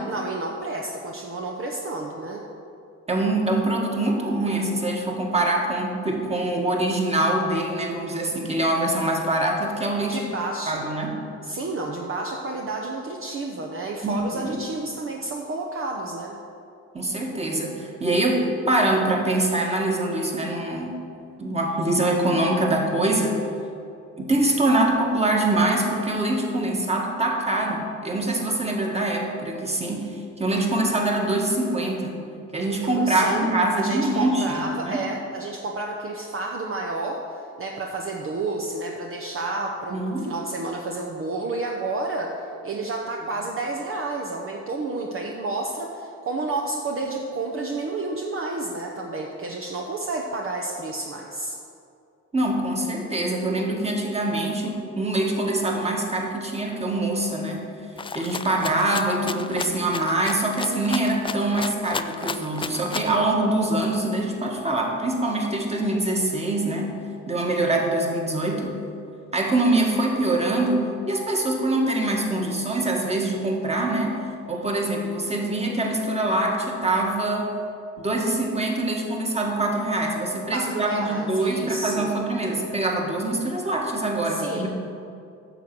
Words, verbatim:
Não, e não presta, continua não prestando, né? É um, é um produto muito ruim, assim, se a gente for comparar com, com o original dele, né? Vamos dizer assim, que ele é uma versão mais barata do que é o leite de baixa, né? Sim, não, de baixa qualidade nutritiva, né? E fora os aditivos também que são colocados, né? Com certeza. E aí, eu parando para pensar e analisando isso, né? Numa visão econômica da coisa, tem se tornado popular demais porque o leite condensado tá caro. Eu não sei se você lembra da época que sim, que o leite condensado era dois reais e cinquenta centavos. Que a gente comprava em casa, a gente comprava, né? é, a gente comprava aquele fardo maior, né, para fazer doce, né, para deixar para no uhum. final de semana fazer um bolo, e agora ele já tá quase dez reais, aumentou muito. Aí mostra como o nosso poder de compra diminuiu demais, né, também, porque a gente não consegue pagar esse preço mais. Não, com certeza. Eu lembro que antigamente um leite condensado mais caro que tinha era o Moça, né? A gente pagava e tudo, precinho a mais, só que assim nem era tão mais caro do que os outros. Só que ao longo dos anos, a gente pode falar, principalmente desde dois mil e dezesseis, né? Deu uma melhorada em dois mil e dezoito. A economia foi piorando e as pessoas, por não terem mais condições, às vezes, de comprar, né? Ou, por exemplo, você via que a mistura láctea estava dois reais e cinquenta centavos e o leite condensado quatro reais. Você precisava de dois para fazer uma sobremesa. Você pegava duas misturas lácteas agora. Sim.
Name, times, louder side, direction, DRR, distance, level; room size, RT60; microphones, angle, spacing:
voice 1, 0.0-2.4 10.1-10.8 11.4-16.4 32.8-33.5 33.7-51.6 80.5-82.1 84.3-84.7, right 2 dB, 45° right, 0 dB, 1.0 m, -30 dB
voice 2, 3.1-10.2 10.7-11.2 14.0-14.6 16.9-21.0 21.4-23.4 24.2-32.2 32.5-35.0 39.9-40.3 52.3-57.8 58.1-68.7 69.3-77.6 78.0-84.7, right 2 dB, 20° right, 0 dB, 1.8 m, -24 dB
Rattle (instrument), 58.0-63.2, left 5 dB, 20° left, 0.3 m, -33 dB
9.1 x 6.8 x 6.2 m, 2.6 s
cardioid pair, 90°, 30 cm